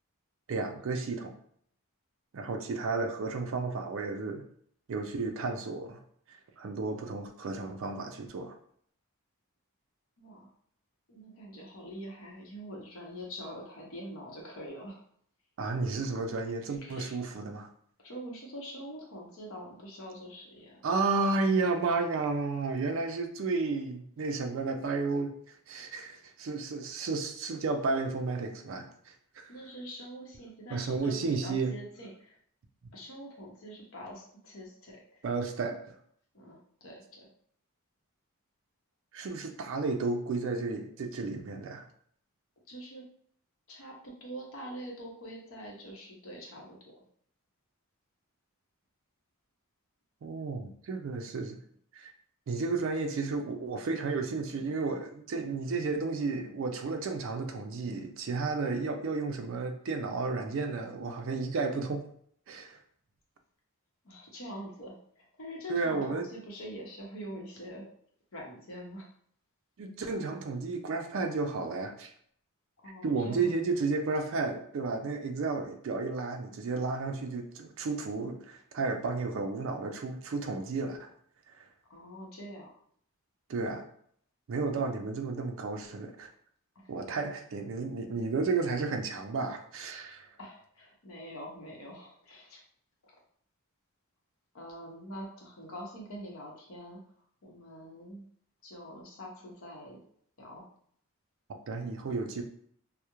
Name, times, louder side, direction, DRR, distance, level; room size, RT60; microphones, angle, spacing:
voice 1, 0.5-1.4 2.3-4.4 4.9-6.0 6.3-8.6 15.6-17.7 20.8-29.5 30.7-31.8 35.2-36.0 39.1-41.8 50.2-51.6 51.9-52.1 52.5-62.1 62.5-62.8 65.7-66.3 69.8-72.1 73.0-81.1 81.5-81.7 83.5-83.9 84.5-86.3 86.9-90.3 101.5-102.4, right 3 dB, 60° right, 5 dB, 0.3 m, -32 dB
voice 2, 10.2-10.5 11.1-15.0 16.8-17.2 18.0-20.9 29.5-32.3 32.9-35.2 36.3-37.3 42.7-43.0 43.7-47.0 64.0-67.9 68.3-69.1 72.8-73.6 81.9-82.7 86.8-86.9 90.4-92.6 94.5-97.0 97.4-98.2 98.6-100.0 100.4-100.6, equal, 65° left, -2 dB, 0.7 m, -44 dB
2.3 x 2.0 x 2.9 m, 0.62 s
head